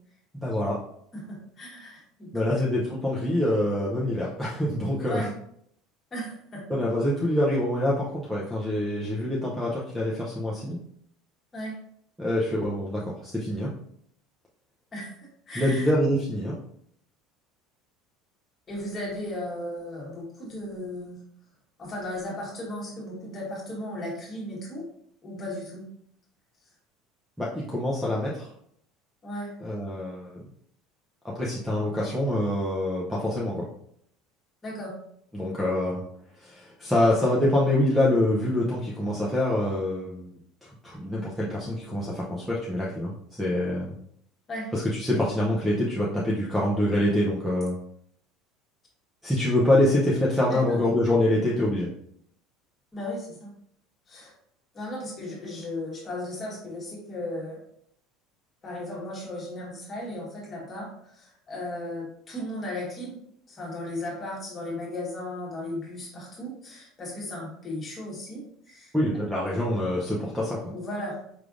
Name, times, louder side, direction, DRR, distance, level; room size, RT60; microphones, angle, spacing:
voice 1, 0.4-0.8 2.3-5.3 6.7-10.8 12.2-13.7 15.5-16.5 27.4-28.5 29.6-30.4 31.2-33.7 35.3-36.0 36.4-40.3 40.8-44.0 44.7-47.8 49.2-51.9 68.9-70.7, left 1 dB, 5° right, -5 dB, 0.6 m, -25 dB
voice 2, 1.1-2.6 5.1-5.3 6.1-6.6 11.5-11.8 14.9-15.9 18.7-21.2 21.8-24.8 25.2-25.9 29.2-29.5 34.6-34.9 44.5-44.7 50.5-50.8 52.9-53.5 54.1-54.3 54.7-57.6 58.6-63.2 63.5-68.9 70.7-71.2, left 1 dB, 20° left, -4 dB, 1.4 m, -36 dB
4.8 x 3.2 x 2.5 m, 0.68 s
cardioid pair, 165°, 0 cm